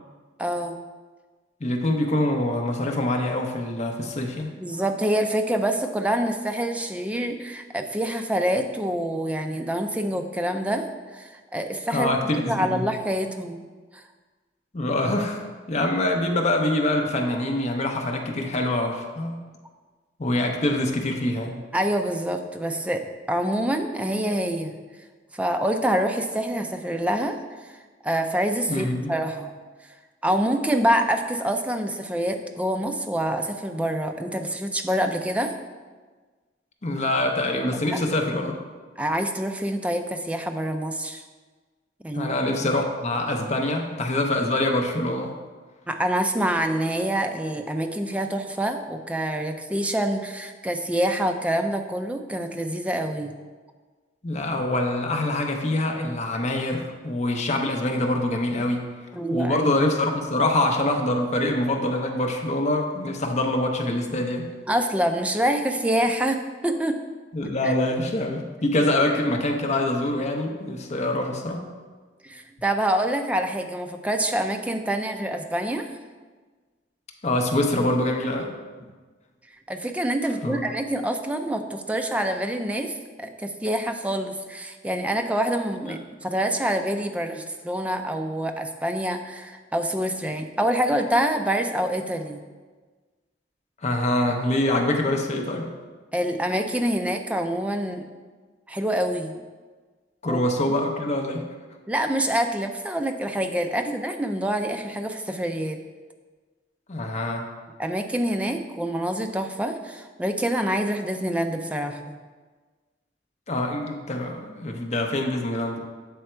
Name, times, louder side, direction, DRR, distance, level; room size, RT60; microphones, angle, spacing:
voice 1, 0.4-0.8 4.6-10.9 11.1-13.6 13.9-14.0 21.7-24.8 25.3-27.4 27.6-27.7 28.0-29.5 30.2-35.6 37.9-38.0 39.0-41.2 42.0-42.3 45.9-53.3 59.1-59.7 64.7-67.0 67.6-67.7 72.2-75.9 79.7-92.4 96.1-98.0 98.7-99.5 100.3-100.4 101.9-105.8 107.8-112.2, right 1 dB, 10° right, 5 dB, 0.4 m, -26 dB
voice 2, 1.6-4.5 11.9-12.9 14.7-19.4 20.2-21.6 28.7-29.1 36.8-38.6 42.1-45.4 54.2-58.9 59.3-64.5 67.3-71.6 77.2-78.5 80.4-80.6 85.9-86.0 93.8-95.7 100.2-101.5 106.9-107.5 113.5-115.8, left 1 dB, 40° left, 3 dB, 0.7 m, -25 dB
7.7 x 3.4 x 4.4 m, 1.4 s
head